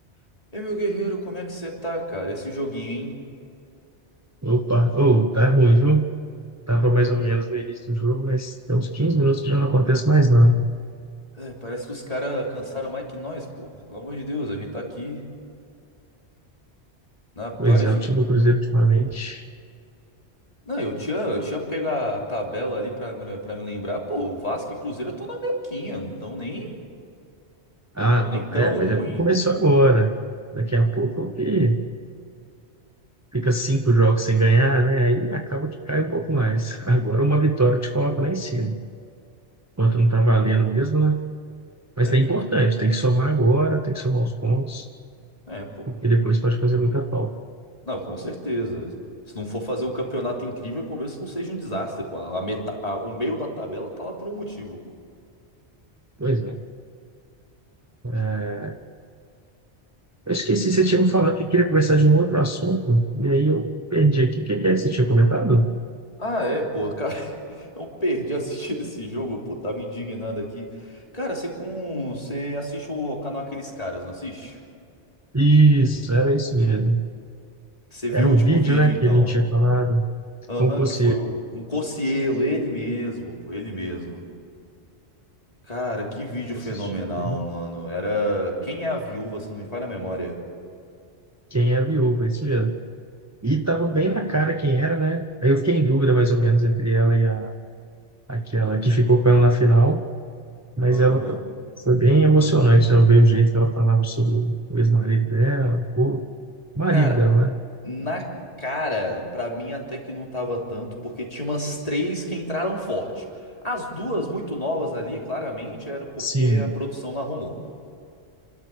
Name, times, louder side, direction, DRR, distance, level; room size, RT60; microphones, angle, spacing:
voice 1, 0.5-3.1 11.4-15.2 17.3-18.0 20.7-26.8 28.2-29.3 42.0-42.2 45.5-45.9 47.8-48.9 49.3-54.8 66.2-74.6 77.9-79.3 80.5-84.2 85.7-90.4 100.9-101.4 106.9-107.2 107.8-108.3 108.6-113.2 113.6-117.5, equal, 35° left, -1 dB, 3.4 m, -29 dB
voice 2, 4.4-6.0 6.7-10.6 17.6-19.4 28.0-30.1 30.5-31.8 33.3-38.8 39.8-41.2 42.0-44.9 45.9-47.3 56.2-56.6 58.0-58.8 60.3-65.7 75.3-77.0 78.1-80.0 80.6-81.1 86.5-87.4 91.5-92.7 93.4-97.5 98.3-100.0 100.8-101.4 101.9-106.2 106.8-107.5 116.2-116.7, right 2 dB, 15° right, 5 dB, 0.8 m, -20 dB
29.5 x 13.0 x 8.5 m, 2.5 s
omnidirectional pair, 1.1 m